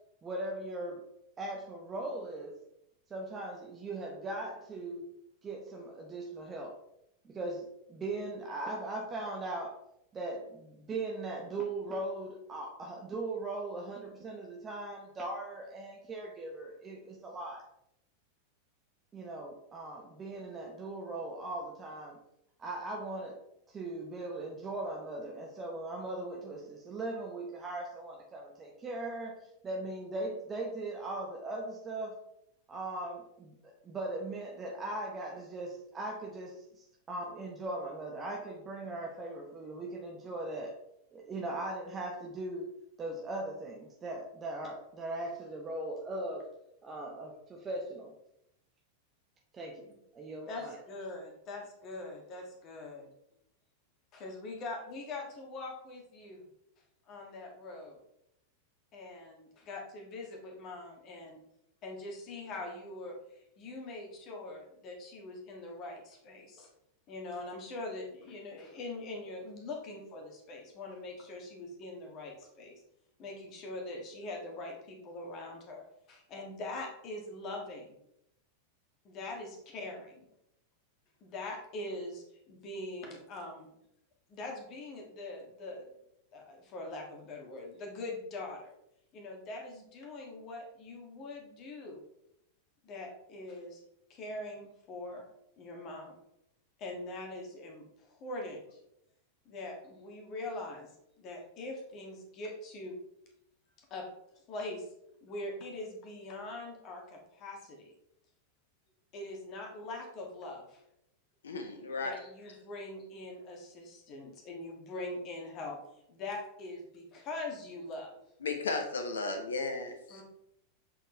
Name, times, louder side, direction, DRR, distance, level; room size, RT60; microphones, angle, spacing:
voice 1, 0.2-1.0 1.4-2.6 3.1-5.0 5.4-6.8 7.2-9.7 10.1-17.6 19.1-22.2 22.6-23.4 23.7-29.3 29.6-32.2 32.7-40.8 41.1-42.7 43.0-46.5 46.8-48.1 49.5-50.8, right 2 dB, 20° right, 1 dB, 0.9 m, -39 dB
voice 2, 50.5-53.1 54.1-56.4 57.1-58.0 58.9-61.4 61.8-66.7 67.1-72.8 73.2-78.0 79.0-80.3 81.2-83.7 84.3-85.9 86.3-88.8 89.1-92.0 92.8-93.8 94.1-95.3 95.6-96.2 96.8-98.8 99.5-100.9 101.2-103.0 103.9-104.1 104.5-104.8 105.2-107.9 109.1-110.8 112.0-115.8 116.1-118.1 120.1-120.2, left 2 dB, 35° left, 1 dB, 1.6 m, -42 dB
voice 3, 111.4-112.1 118.4-119.9, left 3 dB, 70° left, 6 dB, 1.0 m, -34 dB
7.6 x 4.5 x 3.1 m, 0.79 s
figure-of-eight pair, 90°, 0 cm